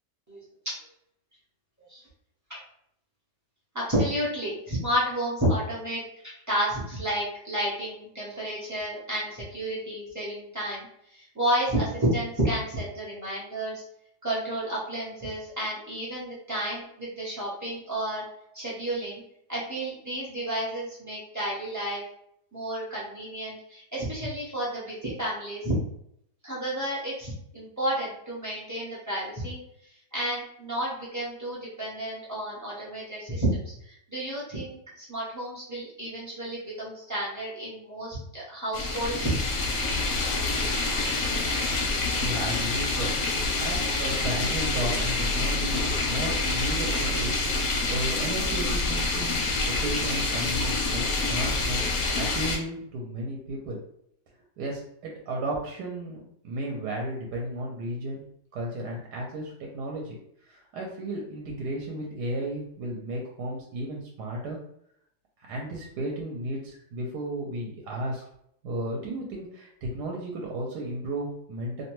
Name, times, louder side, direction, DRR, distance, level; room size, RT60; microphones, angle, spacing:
voice 1, 3.7-13.8 14.2-18.2 18.5-19.2 19.5-22.0 22.5-25.7 26.4-29.6 30.1-39.4, right 1 dB, 30° right, -8 dB, 0.3 m, -31 dB
sound 1, 38.7-52.6, left 3 dB, 65° left, 0.8 m, -27 dB
voice 2, 42.2-43.2 43.6-47.3 47.9-51.9 52.2-53.8 54.6-56.2 56.4-58.2 58.5-60.2 60.4-64.6 65.4-68.2 68.6-71.8, right 1 dB, 75° right, -1 dB, 1.1 m, -34 dB
2.7 x 2.2 x 2.9 m, 0.72 s
omnidirectional pair, 1.9 m